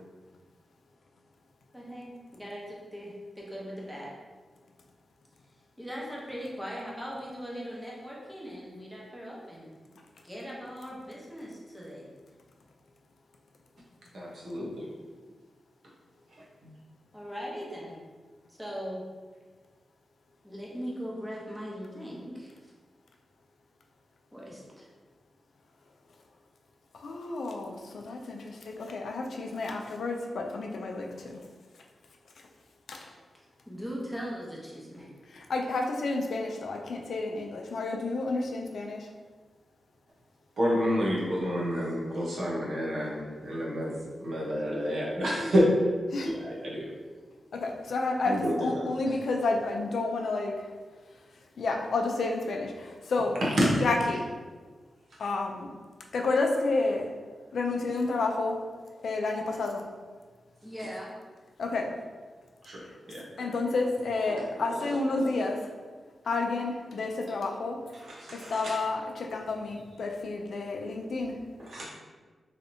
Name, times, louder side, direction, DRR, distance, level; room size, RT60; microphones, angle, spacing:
voice 1, 1.7-4.1 5.8-9.7 10.2-12.1 17.1-18.0 18.5-19.0 20.4-22.7 24.3-24.9 33.0-33.2 33.7-35.1 60.6-61.1, equal, 5° right, -5 dB, 0.9 m, -40 dB
voice 2, 14.1-14.9 16.4-16.7 40.6-45.9 46.2-46.9 48.2-49.1 53.4-53.7 55.1-55.2 62.6-63.5 64.3-65.4 67.9-68.8 71.6-71.9, equal, 70° right, -5 dB, 0.9 m, -30 dB
voice 3, 26.9-31.4 32.9-33.1 35.3-39.1 46.1-46.3 47.5-50.7 51.6-53.4 53.8-54.2 55.2-55.7 56.1-57.1 57.5-58.7 59.0-59.9 61.6-61.9 63.4-65.6 66.3-67.8 68.3-71.4, left 3 dB, 80° left, 2 dB, 0.4 m, -30 dB
3.2 x 2.7 x 2.7 m, 1.4 s
cardioid pair, 80°, 0 cm